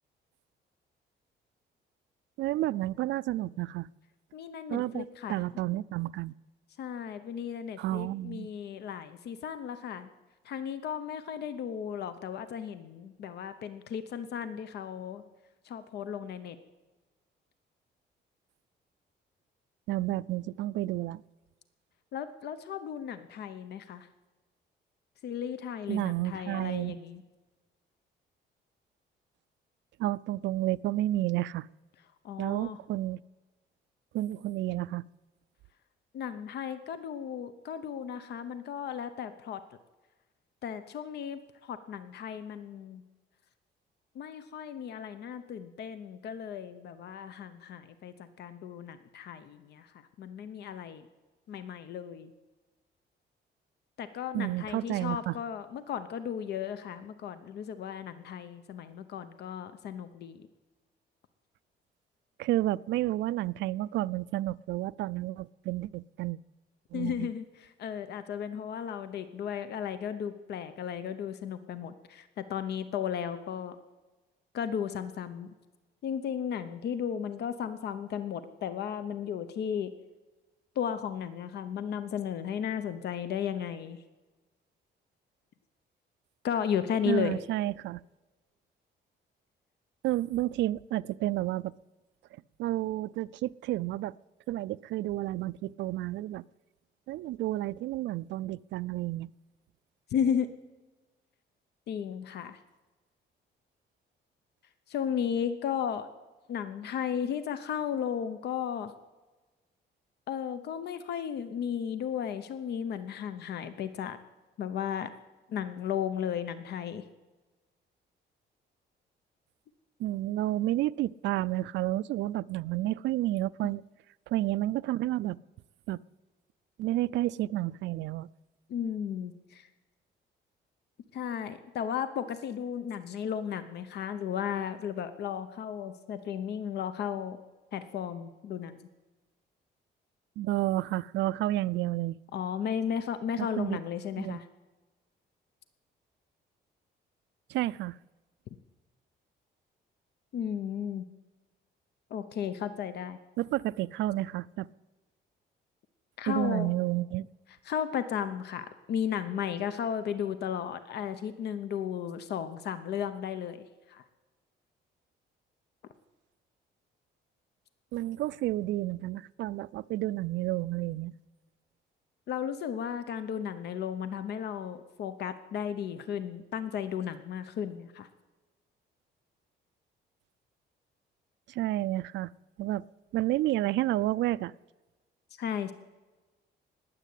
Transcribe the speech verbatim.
เฮ้ยแบบนั้นก็น่าสนุกนะคะมีใน เพราะว่าแบ Netflix บค่ะแต่ละตอนไม่ซ้ำกันใช่เป็นใน อ๋อ Netflix มีหลายซีซั่นแล้วค่ะทางนี้ก็ไม่ค่อยได้ดูหรอกแต่ว่าจะเห็นแบบว่าเป็นคลิปสั้นๆที่เขาชอบโพสต์ลงในเน็ตแล้วแบบนี้จะต้องไปดูละแล้วแล้วชอบดูหนังไทยไหมคะซีรีส์ไทยหรือหนังหนังไทยอะไรไทยอย่างนี้เอาตรงๆเลยก็ไม่มีเลยค่ะอ๋อ แล้วคุณคุณคุณเอล่ะคะหนังไทยก็ดูก็ดูนะคะมันก็แล้วแต่พล็อตแต่ช่วงนี้พล็อตหนังไทยมันไม่ค่อยมีอะไรน่าตื่นเต้นก็เลยแบบว่าห่างหายไปจากการดูหนังไทยอย่างเงี้ยค่ะมันไม่มีอะไรใหม่ๆเลยแต่ก็หนังไทยอืมเข้าใจที่ชอบนะคะก็เมื่อก่อนก็ดูเยอะค่ะเมื่อก่อนรู้สึกว่าหนังไทยสมัยเมื่อก่อนก็สนุกดีคือแบบไม่รู้ว่าหนังไทยเมื่อก่อนมันสนุกหรือว่าตอนนั้นเราเป็นเด็กกันแน่เอออาจจะเป็นเพราะว่าเราเด็กด้วยอะไรก็ดูแปลกอะไรก็ดูสนุกไปหมดแต่ตอนนี้โตแล้วก็ก็ดูซ้ำๆจริงๆหนังที่ดูมันก็ซ้ำๆกันหมดแต่ว่ามันอยู่ที่ตัวของหนังอะค่ะมันนำเสนอให้น่าสนใจได้ยังไงก็อยู่แค่นี้อ่าเลยใช่ค่ะเออบางทีอาจจะเป็นแบบว่าแบบเราจะคิดถึงว่าแบบสมัยเด็กเคยดูอะไรบางทีโตมาก็จะแบบเอ้ยอยากดูอะไรที่มันเหมือนตอนเด็กจังอะไรอย่างเงี้ยจริงค่ะ ช่วงนี้ก็หนังไทยที่จะเข้าโรงก็เออก็ไม่ค่อยมีด้วยช่วงนี้เหมือนห่างหายไปจากแบบว่าหนังโรงเลยหนังไทยอืมเราไม่ได้ติดตามเลยค่ะเรารู้สึกว่าแบบหนังมันไม่ค่อยมีแล้วพอพออย่างเงี้ยมันก็ทำให้เราแบบแบบไม่ได้ใกล้ชิดหนังไทยแล้วอ่ะอืมใช่แต่ว่าปกติดูหนังในโรงหนังไหมคะหรือว่าหรือแบบรอเข้าสตรีมมิ่งรอเข้าแพลตฟอร์มดูหนังรอค่ะรอเข้าอย่างเดียวเลยอ๋อไม่ไม่เข้าไม่เข้าโรก็คือ งหนังเลยใช่ไหมคะใช่ค่ะอืมโอเคเข้าใจได้แล้วปกติเข้าไหมคะแบบไปเข้า ดูหนังในโรงเนี้ยเข้าประจำค่ะ มีหนังใหม่ก็เข้าไปดูตลอดอาทิตย์หนึ่งดูสองสามเรื่องได้เลยค่ะมันก็ฟีลดีเหมือนกันนะตอนแบบว่าไปดูหนังในโรงอะไรอย่างเงี้ยเรารู้สึกว่าการดูหนังในโรงมันทำให้เราโฟกัสได้ดีขึ้น ตั้งใจดูหนังมากขึ้นเนี่ยค่ะใช่เลยค่ะแล้วแบบมันไม่มีอะไรให้เราวอกแวกอ่ะใช่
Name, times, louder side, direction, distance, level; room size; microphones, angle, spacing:
voice 1, 2.4-3.9 4.7-6.3 7.8-8.5 19.9-21.2 25.9-27.0 30.0-31.7 32.4-33.2 34.1-35.0 54.3-55.4 62.4-66.4 66.9-67.3 87.1-88.0 90.0-91.7 92.6-94.1 94.5-96.4 97.1-99.3 120.0-123.8 124.3-125.4 125.9-126.0 126.8-128.3 140.4-142.2 143.4-143.8 144.2-144.4 147.5-147.9 153.4-154.7 156.3-157.3 167.9-171.1 181.5-182.3 182.6-182.9 183.1-184.5, right 15 dB, 80° right, 0.4 m, -30 dB
voice 2, 4.3-5.4 6.8-10.1 10.4-15.2 15.6-16.6 22.1-24.1 25.2-27.2 32.2-32.8 36.1-39.6 40.6-43.0 44.1-49.9 50.2-51.0 51.5-52.3 54.0-60.4 66.9-73.8 74.5-75.5 76.0-79.9 80.8-84.0 86.4-87.4 100.1-100.5 101.9-102.6 104.9-106.1 106.5-108.9 110.3-114.2 114.6-115.1 115.5-117.0 128.7-129.7 131.1-137.4 137.7-138.8 142.3-144.4 150.3-151.1 152.1-153.2 156.2-156.7 157.7-164.0 172.3-178.1 185.4-185.7, left 8 dB, 65° left, 0.9 m, -35 dB
20.0 x 8.3 x 8.4 m
cardioid pair, 175°, 19 cm